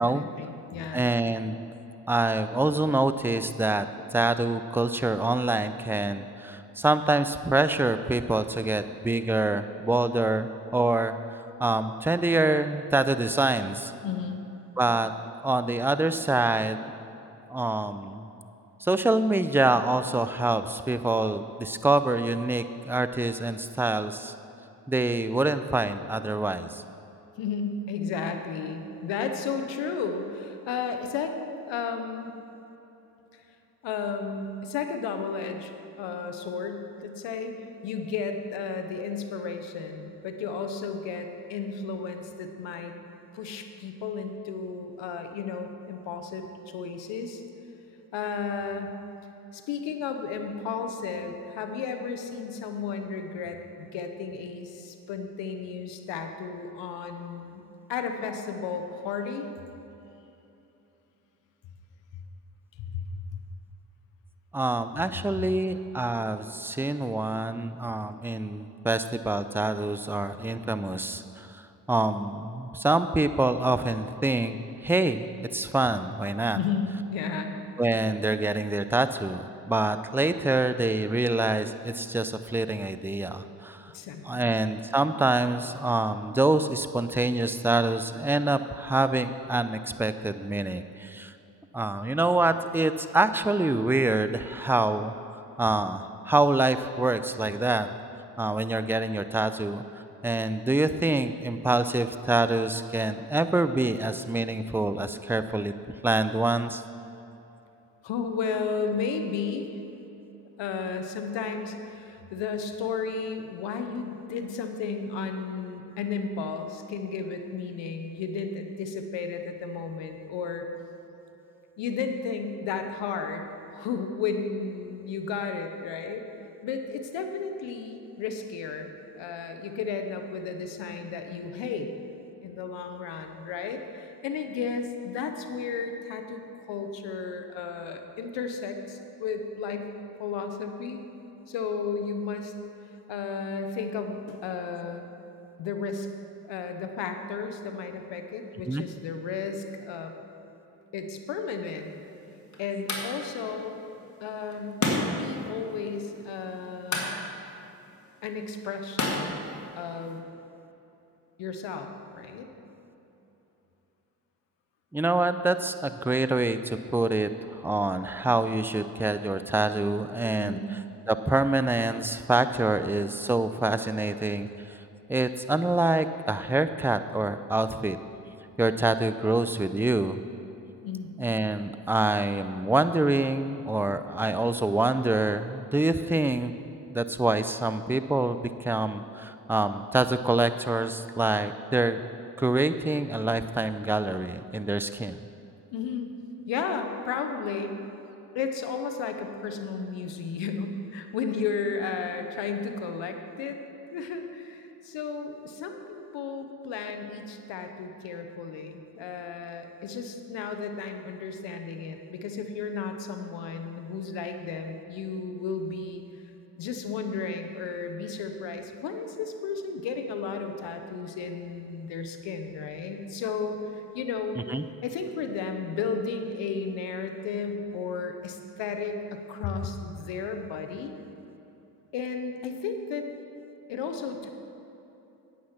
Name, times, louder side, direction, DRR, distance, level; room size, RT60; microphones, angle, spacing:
voice 1, 0.0-1.0 14.0-14.4 27.4-31.4 31.7-32.4 33.3-33.4 33.8-35.7 36.0-42.9 43.3-46.5 46.7-47.4 48.1-48.9 49.5-57.6 57.9-59.5 62.8-63.0 76.5-77.5 83.9-84.5 108.0-109.7 110.6-120.7 121.8-126.2 126.6-128.9 129.2-131.9 132.4-136.4 136.7-139.9 140.2-141.0 141.5-142.5 143.1-145.1 145.6-146.1 146.4-150.1 150.9-151.9 152.6-153.8 154.2-157.1 158.2-159.4 159.8-160.3 161.4-162.5 170.4-170.7 180.8-181.1 195.7-196.1 196.5-197.8 198.3-203.6 203.9-216.0 216.6-224.4 224.8-231.0 231.9-233.1 233.7-234.3, left 5 dB, 90° left, 6 dB, 0.9 m, -33 dB
voice 2, 0.9-1.7 2.1-3.9 4.1-11.1 11.6-13.9 14.8-15.1 15.4-16.9 17.5-18.3 18.8-24.3 24.9-26.8 64.5-71.6 71.9-75.3 75.5-76.6 77.8-83.9 84.2-91.3 91.7-95.1 95.6-97.9 98.4-99.8 100.2-105.7 106.0-106.8 148.7-148.8 164.9-170.6 171.1-174.8 175.1-178.0 178.6-180.2 181.2-186.5 186.9-192.0 192.4-195.2 224.4-224.6, right 2 dB, 5° right, 11 dB, 0.5 m, -26 dB
Lightswitch On Off, 151.7-160.2, left 2 dB, 40° left, 2.2 m, -34 dB
9.3 x 8.3 x 5.8 m, 2.9 s
supercardioid pair, 50°, 42 cm